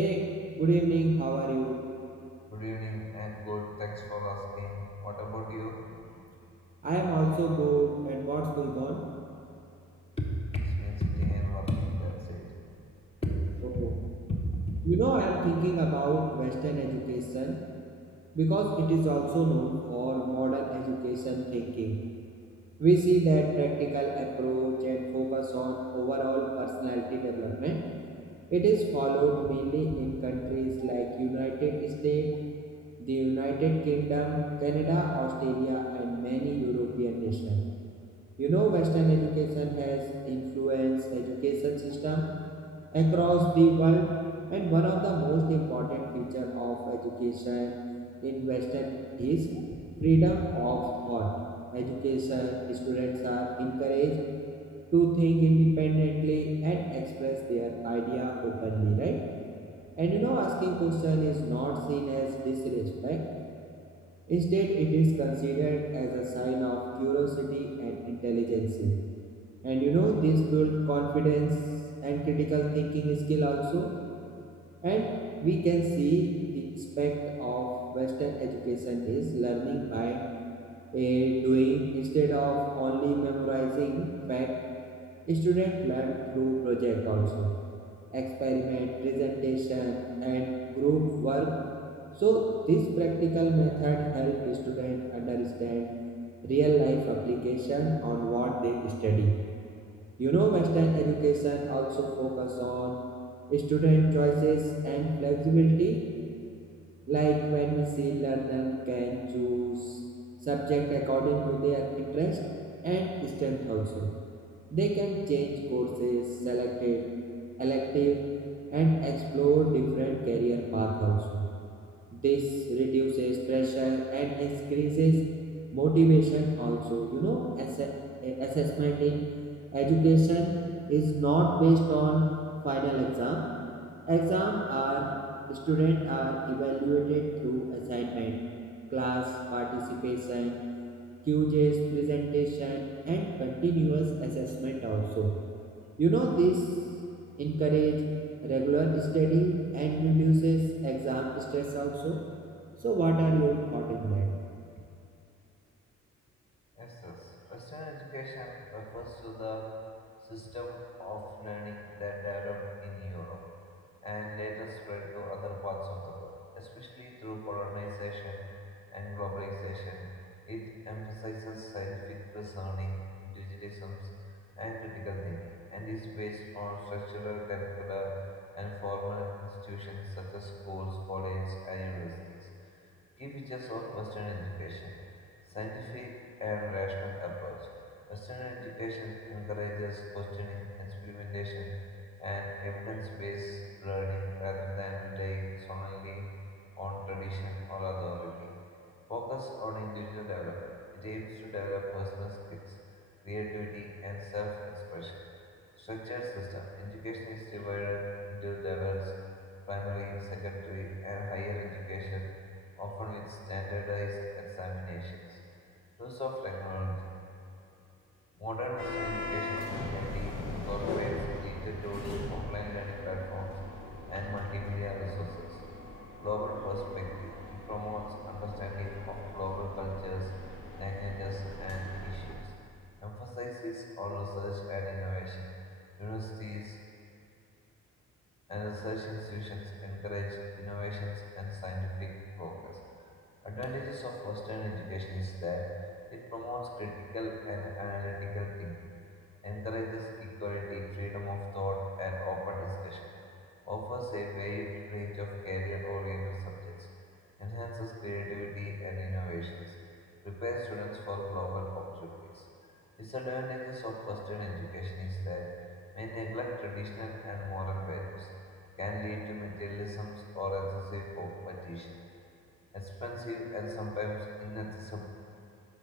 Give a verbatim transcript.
Hey, good evening. How are you? Good evening. I'm good. Thanks for asking. What about you? I am also good. And what's going on? It's been sitting and working. That's it. Oh, you know, I am thinking about Western education because it is also known for modern education thinking. We see that practical approach and focus on overall personality development. It is followed mainly in countries like United States, the United Kingdom, Canada, Australia, and many European nations. You know, Western education has influenced education system across the world, and one of the most important feature of education in Western is freedom of thought. Education students are encouraged to think independently and express their idea openly, right? And you know, asking question is not seen as disrespect. Instead, it is considered as a sign of curiosity and intelligence. And you know, this builds confidence and critical thinking skill also. And we can see the aspect of Western education is learning by a doing instead of only memorizing fact. Students learn through project also, experiment, presentation, and group work. So this practical method help students understand real life application on what they study. You know, Western education also focus on student choices and flexibility, like when we see learner can choose subject according to their interest and strength also. They can change courses, select it, elective, and explore different career paths also. This reduces pressure and increases motivation also. You know, asse- assessment in education is not based on final exam. Exam are students are evaluated through assignment, class participation, quizzes, presentation, and continuous assessment also. You know, this encourage regular study and reduces exam stress also. So, what are your thoughts in that? Yes, yes. Western education refers to the system of learning that developed in Europe and later spread to other parts of the world, especially through colonization and globalization. It emphasizes scientific reasoning, intelligence, and critical thinking, and is based on structural curricula and formal institutions such as schools, colleges, and universities. Key features of Western education: scientific and rational approach. Western education encourages questioning, experimentation, and evidence-based learning rather than relying solely on tradition or authority. Focus on individual development. It aims to develop personal skills, creativity, and self-expression. Structured system. Education is divided into levels: primary, secondary, and higher education, often with standardized examinations. Use of technology. Modern Western education frequently incorporates digital tools, online learning platforms, and multimedia resources. Global perspective. It promotes understanding of global cultures, languages, and issues. Emphasizes on research and innovation. Universities and research institutions encourage innovations and scientific progress. Advantages of Western education is that it promotes critical and analytical thinking, encourages equality, freedom of thought, and open discussion, offers a wide range of career-oriented subjects, enhances creativity and innovations, prepares students for global opportunities. Disadvantages of Western education is that may neglect traditional and moral values, can lead to materialism or excessive competition, expensive and sometimes inaccessible.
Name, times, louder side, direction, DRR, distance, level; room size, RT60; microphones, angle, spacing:
voice 1, 0.0-1.8 6.8-9.0 13.7-13.9 14.8-17.6 18.3-22.0 22.8-27.8 28.5-32.3 33.0-37.6 38.4-42.3 42.9-44.1 44.5-47.8 48.2-48.9 49.2-49.5 50.0-51.3 51.7-54.2 54.9-59.2 60.0-63.2 64.3-69.0 69.6-71.6 72.0-73.9 74.8-75.1 75.4-80.2 80.9-84.6 85.2-87.6 88.1-90.5 90.7-91.5 92.2-95.9 96.4-99.4 100.2-103.0 103.5-106.0 107.1-110.0 110.5-112.4 112.8-114.1 114.7-117.0 117.6-118.2 118.7-121.5 122.1-125.2 125.7-127.9 128.2-129.2 129.7-132.3 132.6-133.5 134.1-135.1 135.5-138.4 138.9-140.6 141.2-145.3 146.0-146.7 147.4-148.1 148.4-152.2 152.8-154.3, right 3 dB, 30° right, 1 dB, 0.5 m, -27 dB
voice 2, 2.5-5.8 10.2-12.5 13.2-13.4 13.7-13.8 14.3-14.8 30.8-30.9 156.8-159.7 160.3-163.4 164.0-168.4 168.9-170.0 170.5-174.1 174.6-182.5 182.8-182.9 183.2-185.0 185.5-187.7 188.1-196.2 196.8-198.5 199.1-202.8 203.2-205.2 205.8-209.1 209.7-212.3 212.8-215.4 216.0-217.0 218.4-223.5 224.1-225.6 226.2-230.3 230.8-232.5 233.0-235.5 236.0-236.8 238.5-242.8 243.4-245.7 246.1-248.9 249.4-253.1 253.6-256.9 257.4-259.7 260.2-262.5 263.0-265.5 265.9-268.3 268.8-272.0 272.7-275.0, left 1 dB, 20° left, 0 dB, 0.8 m, -37 dB
sound 1, 218.8-232.4, left 2 dB, 85° left, 1.0 m, -40 dB
5.1 x 4.4 x 5.4 m, 2.7 s
cardioid pair, 90°, 30 cm